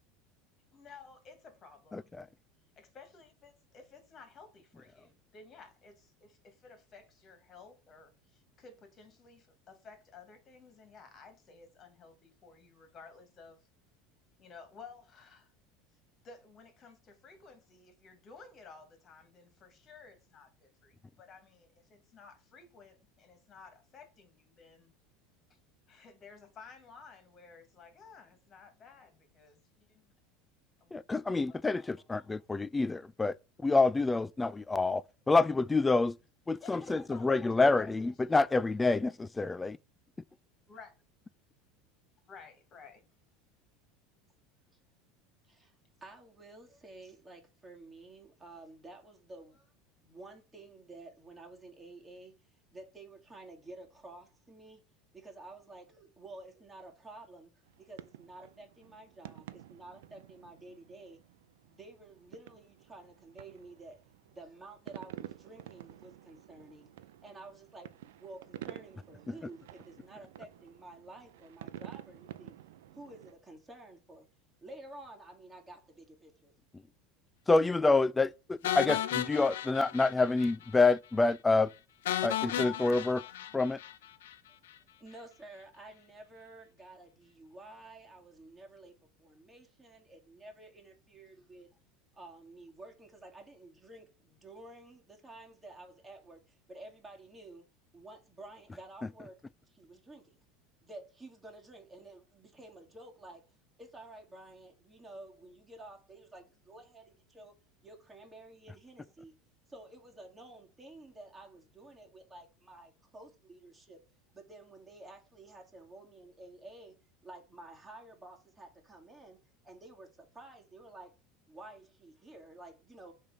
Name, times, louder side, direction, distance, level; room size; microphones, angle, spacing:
voice 1, 0.7-2.1 2.8-13.6 14.4-15.5 16.2-24.9 25.5-25.6 25.9-30.1 30.8-30.9 31.5-31.9 32.2-32.4 36.6-38.4 38.7-38.8 39.1-39.2 40.7-40.9 42.3-43.0, left 4 dB, 40° left, 2.4 m, -54 dB
voice 2, 30.9-33.3 33.6-36.2 36.5-39.8 77.5-81.7 82.2-83.2 83.5-83.8, left 3 dB, 15° left, 0.4 m, -27 dB
voice 3, 46.0-49.7 50.0-52.4 52.7-54.8 55.1-57.5 57.8-61.2 61.6-64.0 64.3-66.9 67.2-72.5 72.9-74.3 74.6-76.5 85.0-91.7 92.1-97.7 97.9-99.4 99.7-100.4 100.8-107.5 107.8-109.3 109.7-114.0 114.3-117.0 117.2-121.1 121.5-123.1, right 2 dB, 10° right, 2.6 m, -51 dB
sound 1, 57.6-73.3, right 13 dB, 75° right, 0.6 m, -50 dB
sound 2, 78.6-80.5 80.8-80.9 81.3-81.4 82.0-84.3, left 12 dB, 80° left, 0.5 m, -35 dB
6.5 x 3.4 x 5.8 m
hypercardioid pair, 85°, 0 cm